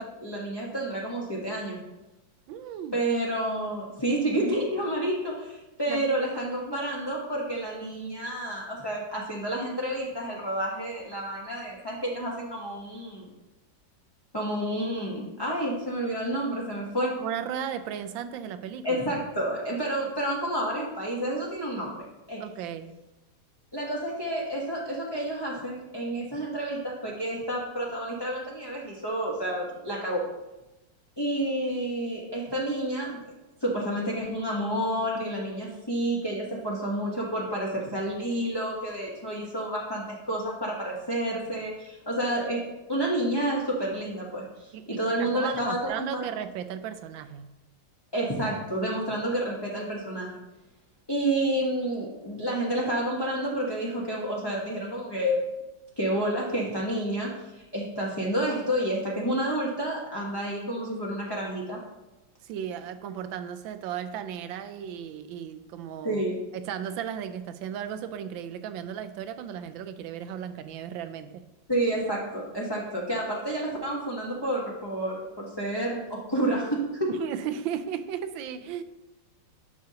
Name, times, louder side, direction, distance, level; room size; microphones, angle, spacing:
voice 1, 0.0-1.8 2.9-13.3 14.3-17.1 18.8-21.9 22.3-22.4 23.7-30.2 31.2-33.2 33.6-42.6 42.9-46.3 48.1-50.4 51.1-55.4 56.0-61.8 66.0-66.4 71.7-77.1, right 1 dB, 20° left, 0.7 m, -29 dB
voice 2, 2.5-3.0 5.9-6.0 17.2-19.1 22.4-23.0 44.7-47.5 62.4-66.2 66.5-71.4 77.1-78.8, right 9 dB, 80° right, 1.3 m, -35 dB
10.5 x 6.2 x 2.8 m
omnidirectional pair, 2.1 m